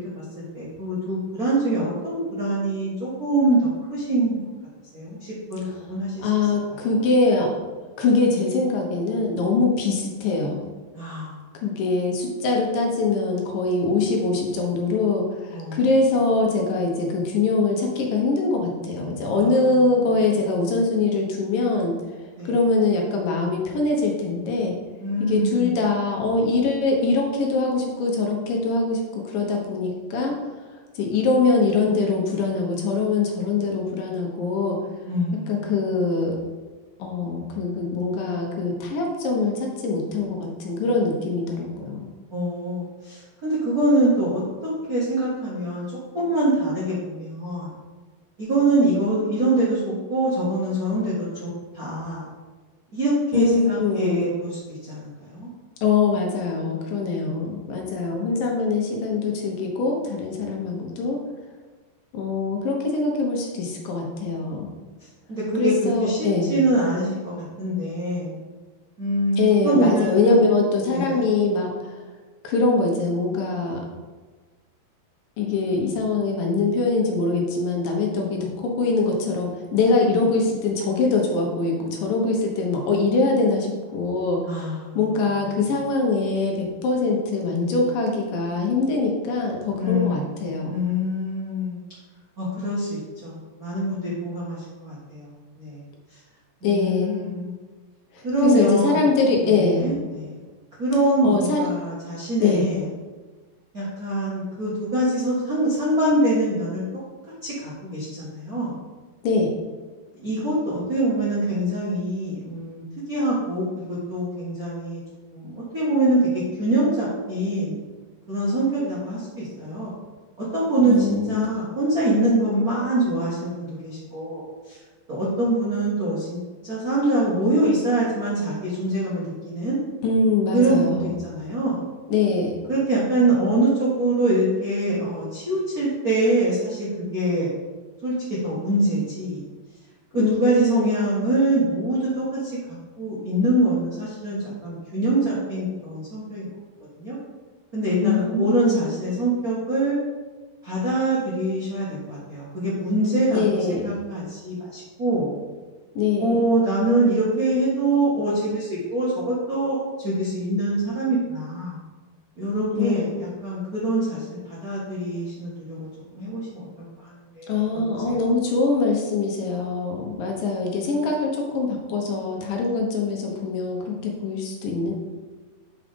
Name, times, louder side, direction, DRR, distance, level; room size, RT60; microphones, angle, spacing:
voice 1, 0.0-4.4 4.9-6.3 6.7-7.0 10.9-11.4 15.5-15.8 19.3-19.6 22.4-22.5 25.0-25.8 35.1-35.7 42.3-45.8 46.1-47.7 48.4-51.5 51.7-52.2 52.9-55.5 65.3-68.4 69.0-70.3 70.8-71.2 80.1-80.2 84.5-85.0 89.8-91.8 92.4-95.8 96.6-97.5 98.2-99.0 99.4-100.3 100.8-102.9 103.7-106.8 107.4-108.8 110.2-112.8 113.1-115.0 115.3-117.8 118.3-119.9 120.4-124.8 125.1-129.8 130.5-131.8 132.7-137.5 138.0-139.4 140.1-146.5 147.0-147.2 147.7-150.0 150.6-155.3 156.2-161.8 162.4-166.7 167.0-168.2, right 1 dB, 60° right, -8 dB, 0.9 m, -24 dB
voice 2, 6.2-7.5 8.0-10.7 11.6-21.9 22.5-24.7 25.2-30.4 31.0-34.8 35.5-36.4 37.0-42.1 53.3-54.2 55.8-61.2 62.1-64.8 65.6-66.5 69.4-71.7 72.4-73.8 75.4-84.7 85.0-90.8 96.6-97.3 98.1-99.9 101.2-101.7 102.4-102.7 109.2-109.5 120.9-121.5 130.0-131.1 132.1-132.6 140.2-140.9 148.0-148.9 153.3-154.0 156.0-156.5 162.7-163.0 167.5-174.9, left 3 dB, 70° left, 1 dB, 2.5 m, -23 dB
6.3 x 4.8 x 5.2 m, 1.3 s
omnidirectional pair, 4.6 m